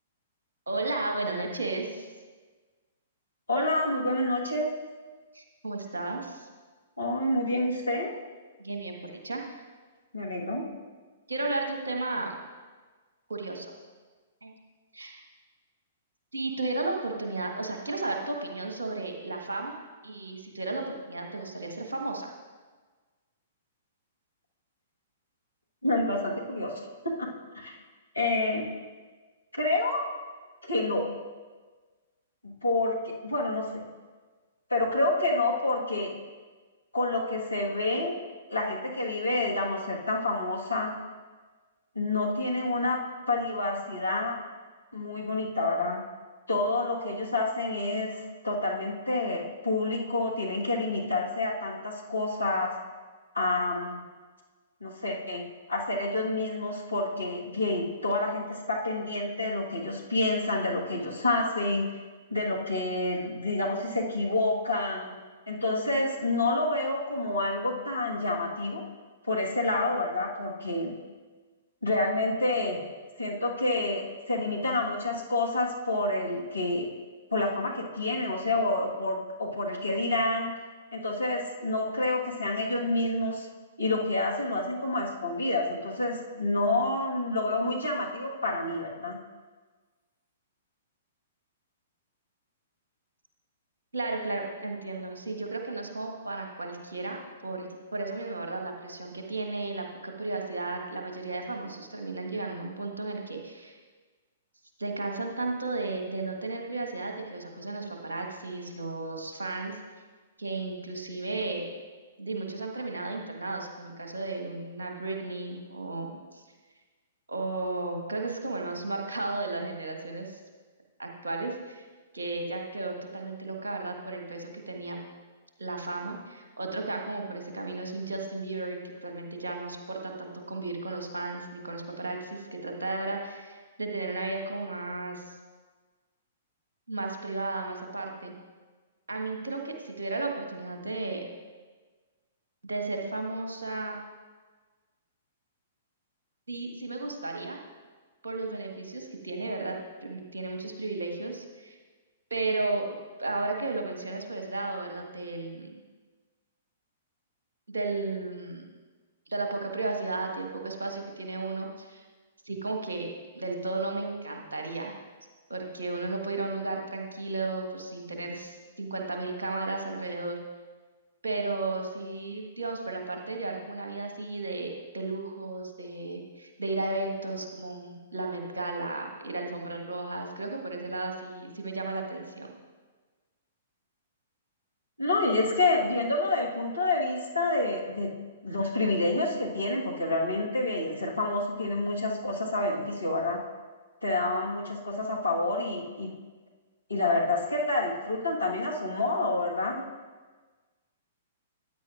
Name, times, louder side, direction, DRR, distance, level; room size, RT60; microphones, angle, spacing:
voice 1, 0.7-2.1 5.3-6.5 8.6-9.4 11.3-12.4 13.3-13.7 14.4-14.5 14.9-15.2 16.3-19.8 20.0-22.3 93.9-103.7 104.8-109.7 110.4-111.6 112.2-116.4 117.3-120.4 121.0-121.8 122.1-125.0 125.6-135.4 136.9-138.3 139.1-141.2 142.6-144.0 146.5-147.6 148.2-151.8 152.3-152.8 153.2-155.7 157.7-158.7 159.3-162.0 162.4-163.1 163.3-164.9 165.5-170.4 171.2-182.5, right 3 dB, 70° right, 2 dB, 1.4 m, -34 dB
voice 2, 3.5-4.7 7.0-8.1 10.1-10.6 25.8-26.9 27.2-27.3 27.5-27.8 28.1-28.6 29.5-30.0 30.6-31.1 32.4-33.8 34.7-36.1 36.9-38.1 38.5-40.9 41.9-43.0 43.3-44.4 44.9-46.0 46.5-52.7 53.3-54.0 54.8-55.4 55.7-61.9 62.3-65.1 65.5-68.8 69.2-70.9 71.8-72.8 73.2-76.9 77.3-80.5 80.9-83.5 83.8-89.2 185.0-188.1 188.4-193.4 194.0-196.1 196.9-199.8, left 2 dB, 80° left, 0 dB, 1.5 m, -28 dB
14.5 x 9.4 x 2.5 m, 1.4 s
figure-of-eight pair, 115°, 0 cm